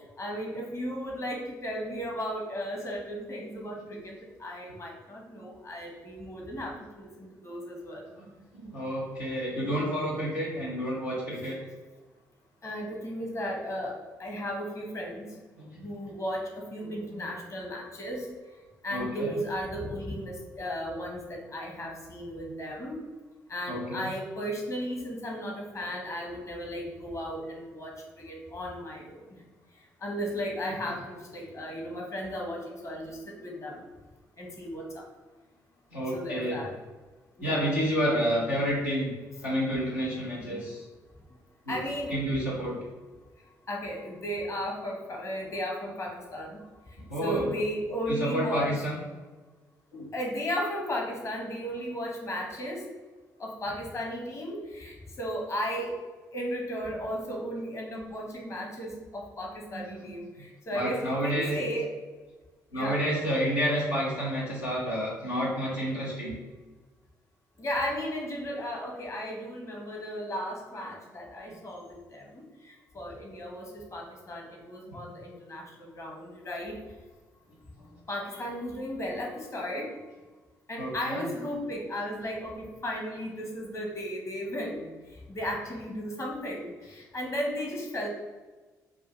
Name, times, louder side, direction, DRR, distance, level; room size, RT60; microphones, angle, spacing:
voice 1, 0.2-8.0 12.6-15.3 15.8-18.3 18.8-23.0 23.5-29.4 30.0-33.8 34.4-35.0 36.1-36.7 37.4-37.6 41.7-42.1 43.7-46.6 46.9-48.8 50.1-52.8 53.4-56.0 56.3-61.9 62.7-63.0 67.6-76.7 78.1-79.9 80.7-88.1, equal, 30° left, -1 dB, 1.2 m, -35 dB
voice 2, 3.5-4.0 8.2-11.6 15.6-15.9 17.1-17.2 18.9-19.3 23.7-24.0 35.9-36.6 37.4-39.1 39.4-40.8 41.7-41.8 42.1-42.8 47.1-47.5 48.1-49.0 49.9-50.1 59.7-60.5 60.7-61.6 62.7-66.4 71.5-71.6 74.8-75.0 77.7-77.9 80.8-81.2, equal, 80° left, -6 dB, 1.0 m, -30 dB
4.9 x 2.4 x 3.1 m, 1.3 s
figure-of-eight pair, 45°, 9 cm